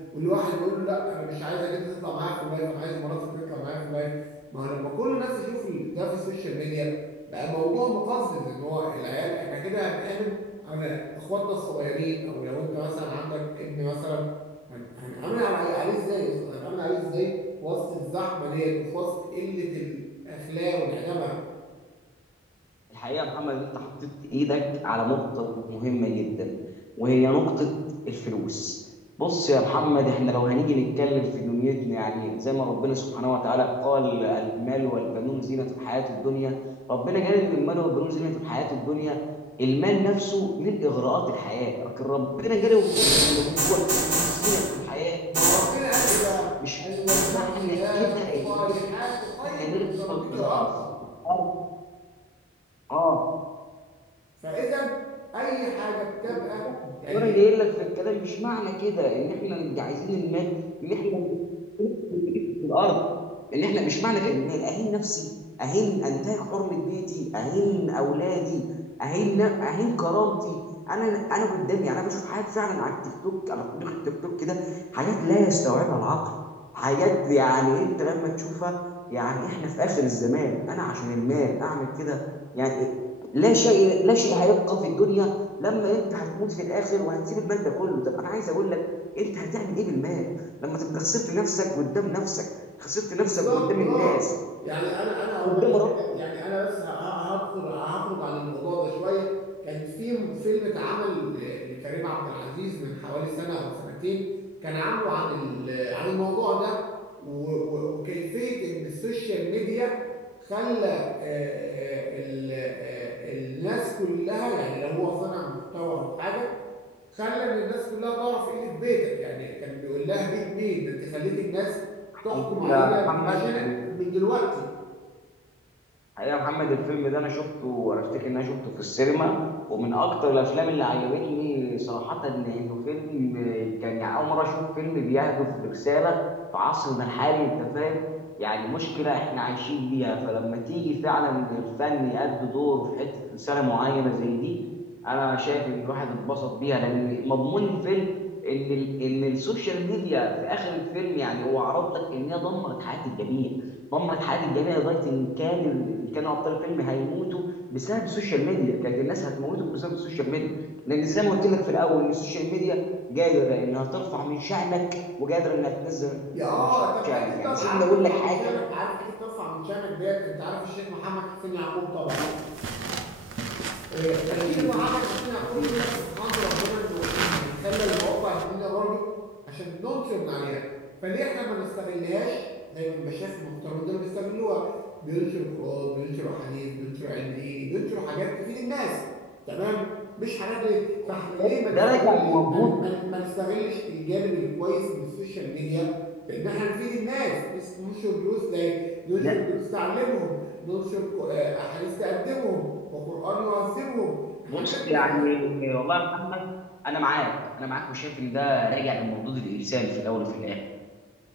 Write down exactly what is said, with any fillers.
والواحد يقول له لا انا مش عايزك انت تطلع معايا في اللايف، انا عايز مراتك تطلع معايا في اللايف. ما هو لما كل الناس تشوف ده في السوشيال ميديا بقى موضوع مقزز، ان هو العيال احنا كده هنقابل على اخواتنا الصغيرين، او لو انت مثلا عندك ابن مثلا هنعمل عليه ازاي؟ هنعمل عليه ازاي في وسط الزحمه ديت وفي وسط قله الاخلاق والعدمه؟ الحقيقه يا محمد انت حطيت ايدك على نقطه مهمه جدا، وهي نقطه الفلوس. بص يا محمد، احنا لو هنيجي نتكلم في دنيتنا، يعني زي ما ربنا سبحانه وتعالى قال المال والبنون زينة الحياة الدنيا، ربنا قال ان المال والبنون زينة الحياة الدنيا، المال نفسه من اغراءات الحياة، لكن ربنا قال هو زينة الحياة. مش احنا كده اه فاذا اي حاجه بتبقى انا جاي لك في الكلام، مش معنى كده ان احنا عايزين المال ان احنا في الارض، ان احنا مش معنى كده ان اهين نفسي، اهين انتهك حرمه بيتي، اهين اولادي، اهين اهين كرامتي. انا انا قدامي انا بشوف حاجات فعلا على التيك توك، على تطبيق التيك توك كده، حاجات لا يستوعبها العقل، حاجات يعني انت لما تشوفها يعني احنا في اخر الزمان، انا عشان المال اعمل كده؟ يعني لا شيء لا شيء هيبقى في الدنيا لما انت هتموت في الاخر وهتسيب المال ده كله. طب انا عايز اقول لك انت هتعمل ايه بالمال لما تبقى خسرت نفسك قدام نفسك، خسرت نفسك قدام الناس؟ يعني انا انا قدام يعني انا بس هخرج هخرج عن الموضوع ده شويه. كان في فيلم اتعمل لكريم عبد العزيز من حوالي سنه او سنتين، كان عامله عن عن الموضوع ده وكيفيه ان السوشيال ميديا خلى الناس كلها، يعني لو هو صنع محتوى او حاجه، خلى ان الناس كلها تعرف قيمه بيتك. يعني كان بيقول لها بيت مين؟ ده انت خليت الناس تحكم علينا من دلوقتي. حقيقة يا محمد الفيلم ده انا شفته، انا افتكر ان انا شفته في السينما، ومن اكتر الافلام اللي عجبتني صراحه انه فيلم كان يعني اول مره اشوف فيلم بيهدف برساله في عصرنا الحالي، انت فاهم؟ يعني مشكله احنا عايشين بيها، فلما تيجي فعلا الفن يأدي دور في حته رساله معينه زي دي، انا شايف ان الواحد اتبسط بيها. لان مضمون الفيلم ان ان السوشيال ميديا في اخر الفيلم يعني هو عرض لك ان هي دمرت حياه الجميع، دمرت حياه الجميع لدرجه ان كان كانوا ابطال الفيلم هيموتوا بسبب السوشيال ميديا، كانت الناس هتموتوا بسبب السوشيال ميديا. لان زي ما قلت لك في الاول ان السوشيال ميديا قادره انها ترفع من شأنك وقادره انها تنزل يا اه يعني يعني سيبني اقول لك حاجه. عارف ايه ترفع من شأنك ديت؟ انت عارف الشيخ محمد حسين يعقوب طبعا. الشيخ محمد حسين يعقوب سبحان ربنا انه خلى المواقع الدينيه برضه عشان ننشر عليها، فليه احنا ما نستغلهاش زي ما المشايخ المحترمين دول بيستغلوها؟ بينشروا قرآن، بينشروا حديث، بينشروا علم دين، بينشروا حاجات تفيد الناس، تمام؟ مش حاجات ايه؟ فاحنا ليه ما نستغلش الجانب الكويس من السوشيال ميديا في ان احنا نفيد الناس، ننشر دروس زي ننشر دروس تعلمهم، ننشر احاديث تقدمهم، وقرآن يعذبهم. بص يعني والله يا محمد انا معاك، انا معاك وشايف ان ده راجع للمردود الانساني في الاول وفي الاخر.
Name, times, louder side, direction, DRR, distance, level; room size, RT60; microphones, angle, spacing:
voice 1, 0.1-4.1 4.5-6.9 7.3-10.3 10.6-14.3 14.7-17.4 17.6-21.3 45.3-46.5 46.8-48.1 48.4-50.9 54.4-54.9 55.3-56.6 57.0-57.4 93.2-94.2 94.6-95.6 96.1-99.3 99.6-104.2 104.6-106.8 107.2-110.0 110.4-116.5 117.1-121.7 122.2-124.7 166.3-172.2 173.9-179.0 179.5-180.6 181.0-182.5 182.7-184.7 185.0-189.0 189.5-189.8 190.2-195.9 196.3-200.4 200.6-204.2 204.4-205.2, right 1 dB, 20° right, -5 dB, 0.9 m, -29 dB
voice 2, 22.9-26.5 27.0-27.7 28.1-28.8 29.2-36.5 36.9-39.2 39.6-45.2 46.6-46.8 47.3-48.8 49.5-50.7 51.2-51.5 52.9-53.2 56.3-56.4 56.6-60.5 60.8-61.4 61.8-63.0 63.5-65.3 65.6-68.6 69.0-76.2 76.7-78.8 79.1-82.2 82.5-82.9 83.3-85.3 85.6-88.8 89.2-90.3 90.6-92.5 92.8-94.2 95.4-95.9 122.3-123.8 126.2-129.3 129.7-136.2 136.5-138.0 138.4-144.6 145.0-148.1 148.4-153.5 153.9-160.5 160.9-162.8 163.1-164.9 165.2-166.2 166.6-166.7 167.0-168.5 172.2-172.3 174.4-174.7 175.4-175.7 191.4-192.8 199.2-199.4 204.5-206.4 206.8-207.3 207.6-210.6, left 1 dB, 15° left, -1 dB, 0.8 m, -25 dB
sound 1, 42.8-44.7 45.3-46.3 46.9-47.3 47.6-48.1 48.5-49.2 50.0-50.1, right 1 dB, 40° right, 1.5 m, -24 dB
sound 2, 172.1-178.5, right 4 dB, 90° right, 0.5 m, -32 dB
7.6 x 5.9 x 2.7 m, 1.5 s
head